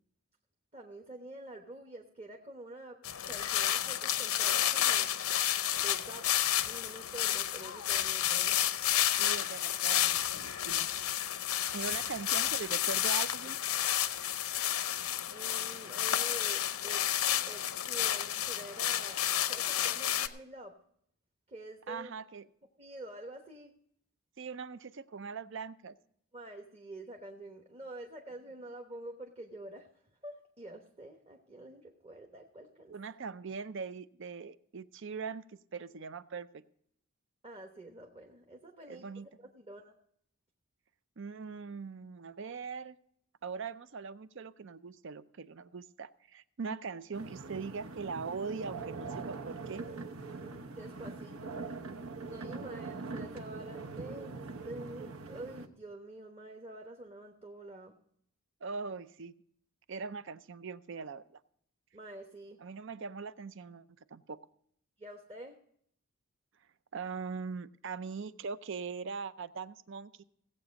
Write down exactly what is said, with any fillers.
También salían las rubias, que era como una canción que se cantaba como de rap, no me acuerdo, pero eso también. ¿Y una canción que le recuerde a alguien? Que es de Ajá, que Cupido, algo así. Sí, una muchacha con alas blancas. Ay, sí, esa canción. No, esa canción no la pongo porque llora. ¿Y a usted? ¿A quién les recuerda? ¿Cuál canción? Una también de, de Ed Sheeran, que pero se llama Perfect. Ah, sí, esa es buena. Esa es buena. Es bonita. Mm, a ver, ahora hemos hablado mucho de lo que nos gusta, lo que no nos gusta. Una canción que usted diga que la odia o que no sepa por qué. Despacito. No, mae, esa vara. Ay, Dios mío, mae, esa vara sonaba en todo lado. Ay, sí. Era una canción bien fea, la verdad. Mae, sí. A mí no me llamó la atención nunca tampoco. ¿Y a usted? Um, a mí creo que era Dance Monkey.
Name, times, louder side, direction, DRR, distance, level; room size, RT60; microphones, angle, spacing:
voice 1, 0.7-3.0 3.3-5.1 5.8-6.3 6.6-8.6 15.3-17.1 17.5-20.7 21.5-22.1 22.8-23.7 26.3-29.9 30.2-32.9 37.4-39.9 50.7-51.5 52.2-58.0 61.9-62.6 65.0-65.6, right 1 dB, 25° right, 2 dB, 1.1 m, -47 dB
sound 1, 3.0-20.3, left 11 dB, 85° left, 0.7 m, -31 dB
voice 2, 9.2-10.9 11.7-13.6 21.9-22.5 24.4-26.0 32.9-36.6 38.9-39.3 41.2-43.0 43.4-49.8 52.6-52.8 58.6-59.3 59.9-61.4 62.6-63.8 64.1-64.4 66.9-70.2, right 5 dB, 55° right, 15 dB, 0.5 m, -41 dB
sound 2, 47.1-55.7, right 4 dB, 70° right, 0.9 m, -42 dB
17.0 x 8.0 x 5.2 m, 0.69 s
head